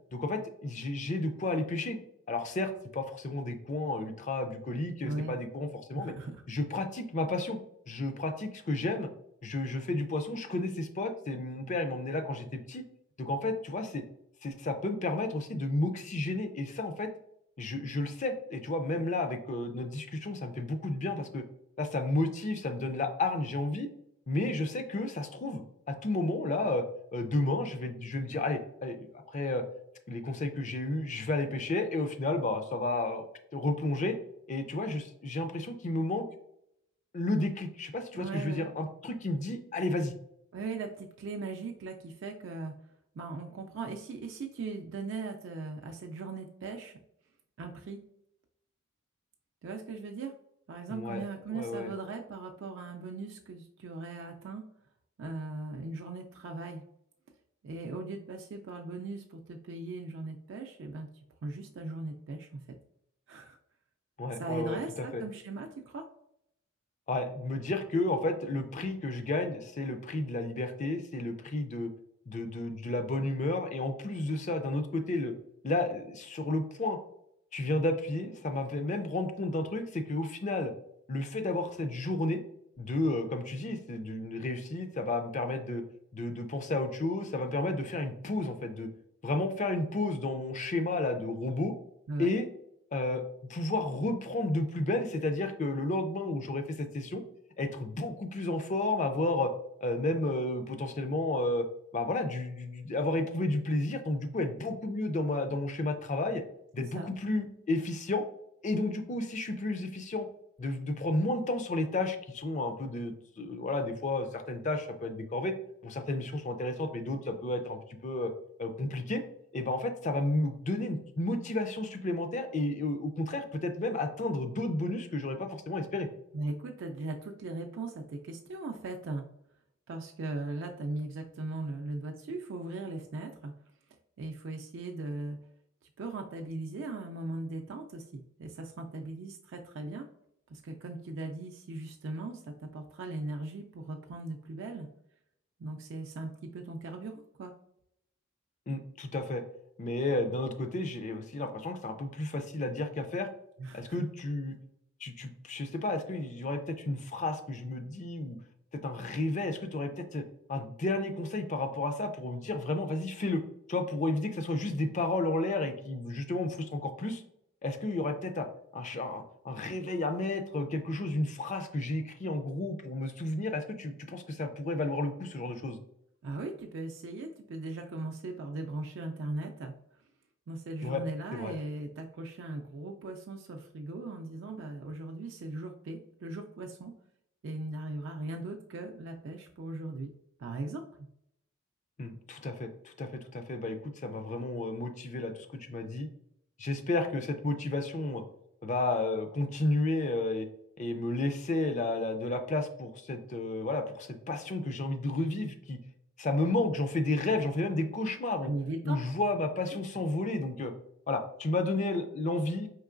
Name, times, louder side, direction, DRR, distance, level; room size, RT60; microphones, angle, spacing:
voice 1, 0.1-2.0 2.3-6.1 6.5-7.6 7.9-9.1 9.4-12.8 13.2-14.0 14.4-17.1 17.6-21.4 21.8-23.9 24.3-26.8 27.1-29.6 30.1-33.2 33.5-34.2 34.5-36.2 37.1-40.1 50.9-51.2 51.5-51.9 64.2-64.8 65.1-65.2 67.1-71.9 72.3-75.3 75.6-77.0 77.5-80.7 81.1-82.4 82.8-85.8 86.1-88.9 89.2-91.7 92.2-92.5 92.9-93.2 93.5-97.2 97.6-99.5 99.8-101.6 101.9-106.4 106.7-108.2 108.6-110.3 110.6-115.5 115.8-118.3 118.6-119.2 119.5-126.1 148.7-149.4 149.8-153.3 153.7-154.6 155.0-158.4 158.8-163.4 163.7-167.2 167.6-168.5 168.7-175.8 180.8-181.0 181.3-181.5 192.0-196.1 196.6-198.2 198.6-200.5 200.8-205.8 206.2-208.5 208.8-210.7 211.1-212.7, left 2 dB, 35° left, 7 dB, 0.4 m, -32 dB
voice 2, 5.0-5.4 5.9-6.4 38.1-38.7 40.5-42.8 43.1-46.9 47.6-48.0 49.6-50.3 50.7-54.6 55.2-56.8 57.6-61.1 61.4-62.6 63.3-63.6 64.3-66.1 92.1-92.4 106.8-107.1 110.6-110.7 126.3-129.2 129.9-133.5 134.2-135.4 136.0-140.1 140.5-144.9 145.6-147.5 153.6-154.0 176.2-179.7 180.5-186.9 187.4-190.1 190.4-190.9 208.4-209.0, right 2 dB, 65° right, 3 dB, 0.4 m, -39 dB
4.5 x 3.0 x 2.5 m, 0.74 s
head